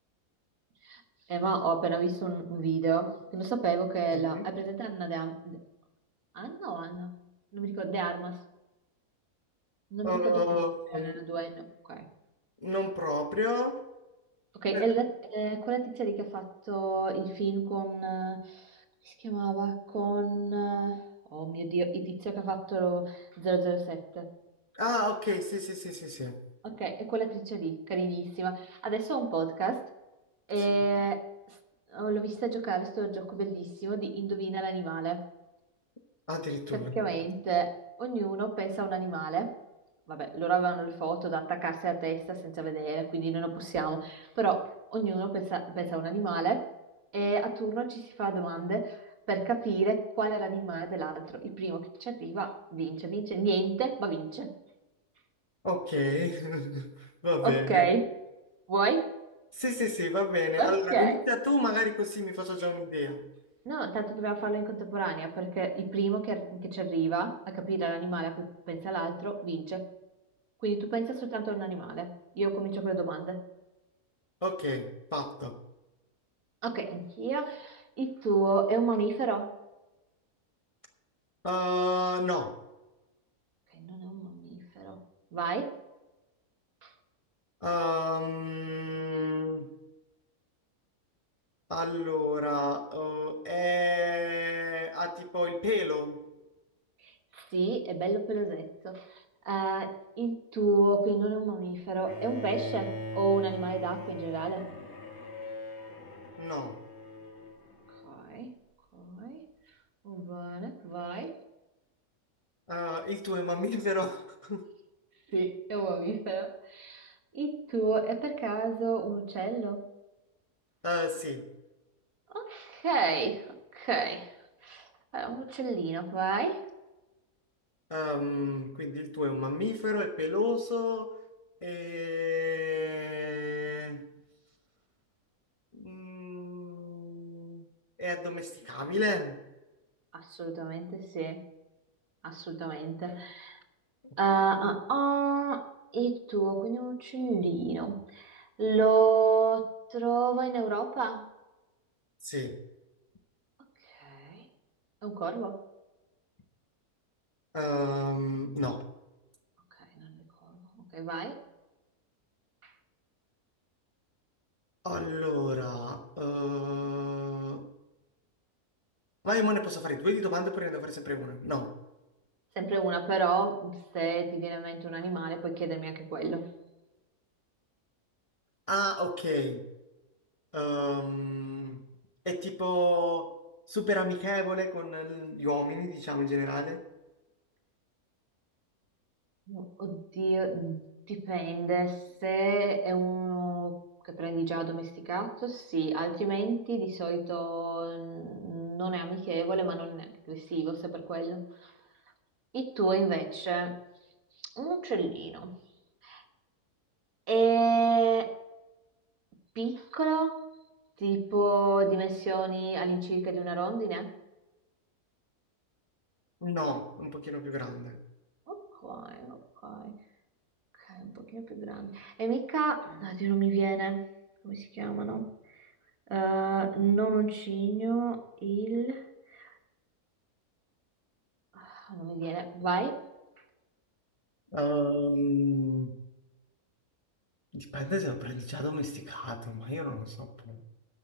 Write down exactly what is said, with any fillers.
Eh, ma ho appena visto un un video che non sapevo che la... Hai Mhm. presente Anna de Am... de- Anna o Anna? Non mi ricordo, De Armas. Non mi ricordo come si Uh, pronunciano, due N. Ok. non proprio. Ok, è, Eh, la- è quella tizia lì che ha fatto il film con... eh, come si chiamava? Con... eh, oh mio Dio, il tizio che ha fatto zero zero sette. Ah, ok, sì, sì, sì, sì, sì. Ok, è quell'attrice lì, carinissima. Adesso ho un podcast Sì. e s- oh, l'ho vista giocare sto gioco bellissimo di Indovina l'animale. Addirittura. Praticamente ognuno pensa a un animale. Vabbè, loro avevano le foto da attaccarsi alla testa senza vedere, quindi noi non possiamo. Però ognuno pensa, pensa a un animale e a turno ci si fa domande per capire qual è l'animale dell'altro. Il primo che ci arriva vince, vince niente, ma vince. Ok, va Ok, bene. vuoi? Sì, sì, sì, va bene. Ok. Allora, inizia tu, magari così mi faccio già un'idea. No, tanto dobbiamo farlo in contemporanea perché il primo che, che ci arriva a capire l'animale a cui pensa l'altro vince. Quindi tu pensa soltanto a un animale. Io comincio con le domande. Ok, fatto. Ok, anch'io. Il tuo è un mammifero? Uh, no. Ok, non è un mammifero. Vai. Ehm, allora, uh, è... ha tipo il pelo? Sì, è bello pelosetto. Eh, il tuo, quindi non è un mammifero, è un pesce o un animale d'acqua in generale? No. Ok, ok. Va bene, vai. Uh, il tuo è mammifero? Sì, è un mammifero. Il tuo è per caso un uccello? Uh, sì. Ok, ok. Allora, un uccellino, vai. Ehm, quindi il tuo è un mammifero, è peloso e... Mm, è addomesticabile? Assolutamente sì, assolutamente. Ah, ah, ah, il tuo, quindi un uccellino. Lo trovo in Europa? Sì. Ok. È un corvo? Ehm, no. Ok, non è il corvo. Ok, vai. Allora, eh, ma io me ne posso fare due di domande oppure ne devo fare sempre una? No. Sempre una, però se ti viene in mente un animale puoi chiedermi anche quello. Ah, ok. Ehm, è tipo super amichevole con gli uomini, diciamo in generale? Oddio, dipende. Se è uno che prendi già addomesticato, sì, altrimenti di solito mm, non è amichevole, ma non è neanche aggressivo, se per quello. Il tuo invece, un uccellino. È piccolo, tipo dimensioni all'incirca di una rondine? No, un pochino più grande. Ok, ok. Ok, un pochino più grande. E mica, oddio, non mi viene, come si chiamano? Eh, non un cigno, il... ah, non mi viene, vai. Ehm, dipende se lo prendi già domesticato, ma io non lo so.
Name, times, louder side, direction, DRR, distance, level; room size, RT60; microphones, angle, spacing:
voice 1, 1.3-5.6 6.4-7.2 7.5-8.4 9.9-10.4 10.9-11.6 11.9-12.1 14.6-18.6 19.1-21.0 21.3-24.3 26.6-29.8 30.5-31.3 31.9-35.2 37.0-39.5 40.1-46.7 47.1-49.0 49.3-54.5 57.4-58.1 58.7-59.2 60.6-61.2 63.7-69.9 70.6-73.4 76.6-79.5 83.7-85.0 85.3-85.7 86.8-86.9 97.3-99.1 99.5-104.7 108.1-108.5 108.9-109.4 110.0-111.4 115.3-119.9 122.3-123.5 123.7-124.3 124.6-124.9 125.1-126.6 140.1-141.4 142.2-143.6 144.2-151.3 153.9-154.4 155.0-155.6 160.0-160.6 160.9-161.4 172.6-176.5 189.5-190.8 191.1-193.8 194.1-201.4 202.5-203.8 204.6-205.5 206.0-206.2 207.3-208.3 209.6-210.4 211.0-214.1 218.5-219.9 220.8-224.0 224.4-225.3 226.1-229.0 229.3-229.5 231.6-233.0, right 4 dB, 70° right, 4 dB, 1.8 m, -30 dB
voice 2, 4.1-4.5 10.0-11.2 12.6-13.8 14.7-14.8 24.7-26.3 36.3-37.0 55.6-57.8 59.5-63.2 74.4-75.5 81.4-82.5 87.6-89.7 91.7-96.2 106.4-106.8 112.7-114.6 120.8-121.4 127.9-131.1 131.6-134.0 135.8-137.6 138.0-139.4 152.2-152.5 157.5-158.8 164.8-167.6 169.2-171.7 178.7-179.6 180.5-181.8 182.2-183.2 183.7-186.8 216.4-218.0 234.5-235.9 237.5-240.6, left 1 dB, 25° left, 2 dB, 0.9 m, -31 dB
Bowed string instrument, 102.1-108.1, left 1 dB, 50° left, 2.0 m, -41 dB
10.5 x 6.2 x 8.9 m, 1.0 s
omnidirectional pair, 1.6 m